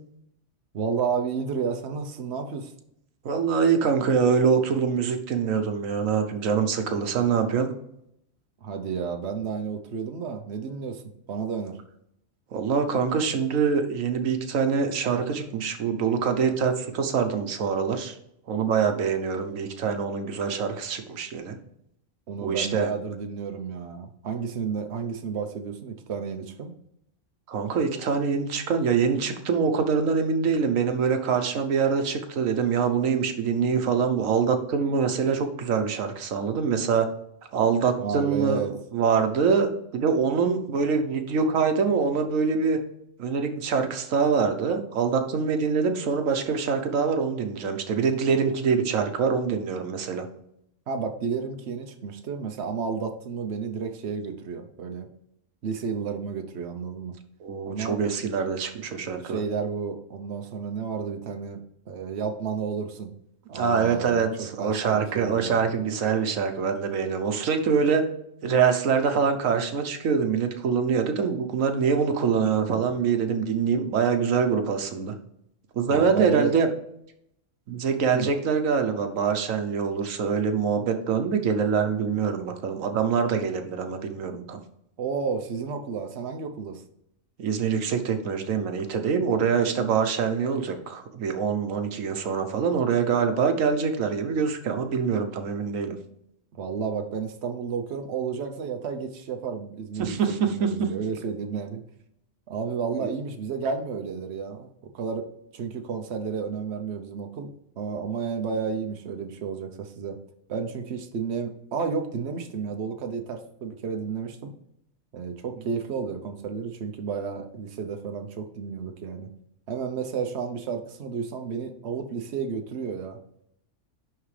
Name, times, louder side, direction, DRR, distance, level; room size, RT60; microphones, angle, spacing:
voice 1, 0.7-2.7 8.6-11.0 11.3-11.8 22.3-26.7 38.0-38.7 50.9-55.1 55.6-57.1 57.7-58.0 59.2-61.6 61.9-63.1 63.5-65.6 75.9-76.6 78.1-78.3 85.0-86.8 96.5-101.8 102.5-104.7 104.9-105.3 105.5-110.2 110.5-114.5 115.1-119.3 119.7-123.2, right 6 dB, 60° right, 5 dB, 1.0 m, -31 dB
voice 2, 3.2-7.7 12.5-18.2 18.5-21.6 22.4-22.9 27.5-37.1 37.5-38.6 38.9-42.8 43.2-50.3 57.4-59.4 63.5-68.0 68.4-75.1 75.7-76.7 77.7-84.6 87.4-96.0 100.0-100.9 103.0-103.1, right 6 dB, 85° right, 6 dB, 1.2 m, -24 dB
10.5 x 3.6 x 3.3 m, 0.76 s
omnidirectional pair, 1.3 m